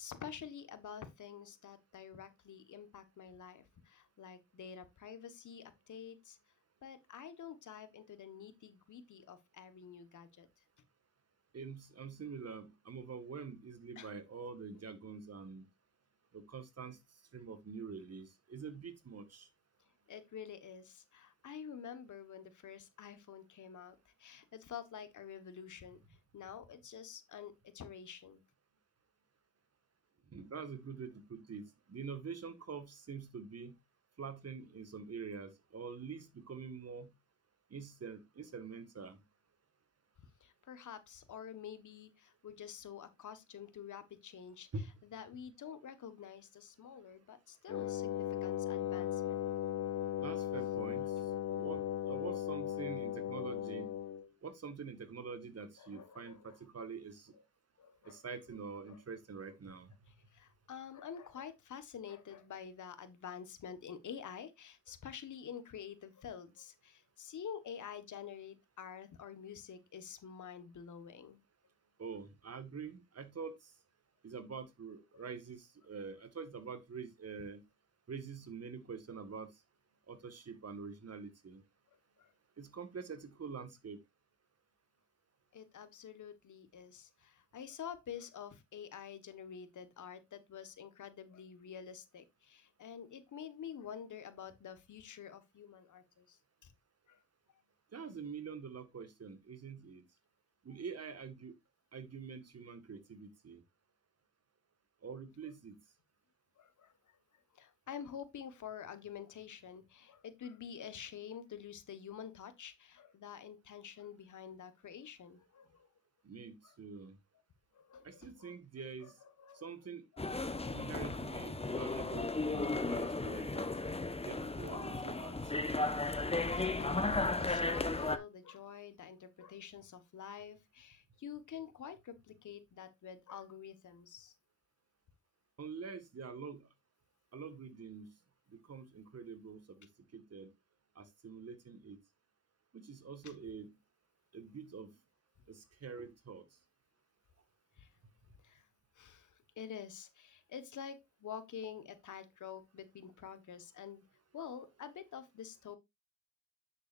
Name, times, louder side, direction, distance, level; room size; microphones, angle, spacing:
voice 1, 0.0-6.4 6.8-10.5 13.9-14.1 20.1-26.0 26.3-28.4 40.4-44.7 45.0-49.4 55.8-56.5 57.3-57.4 57.8-58.2 58.9-59.0 60.3-71.4 75.1-75.2 82.2-82.3 85.5-96.7 97.1-97.2 106.6-106.9 107.5-115.9 117.7-118.5 119.0-119.1 119.4-119.7 120.4-121.0 121.7-121.8 123.3-123.4 124.3-124.5 125.6-125.7 126.5-134.3 143.2-143.3 147.8-147.9 148.4-148.6 148.9-154.0 154.3-155.8, left 8 dB, 75° left, 1.7 m, -48 dB
voice 2, 11.5-15.7 16.3-17.0 17.3-19.5 30.3-33.8 34.2-37.1 37.7-39.2 44.7-45.0 45.3-45.4 50.2-53.9 54.4-57.3 58.0-60.0 72.0-73.7 74.2-77.6 78.1-79.5 80.1-81.6 82.6-84.0 97.9-100.0 100.6-101.6 101.9-103.6 105.0-105.8 116.2-117.2 118.0-119.1 119.5-120.0 120.7-123.7 124.3-125.4 135.6-136.7 137.3-138.1 138.5-140.5 141.0-142.0 142.7-143.7 144.3-144.9 145.5-146.4, right 5 dB, 55° right, 1.9 m, -46 dB
Wind instrument woodwind instrument, 47.7-54.3, left 11 dB, 55° left, 1.0 m, -37 dB
sound 1, 120.2-128.2, left 3 dB, 20° left, 1.3 m, -35 dB
9.7 x 7.8 x 2.6 m
supercardioid pair, 55°, 31 cm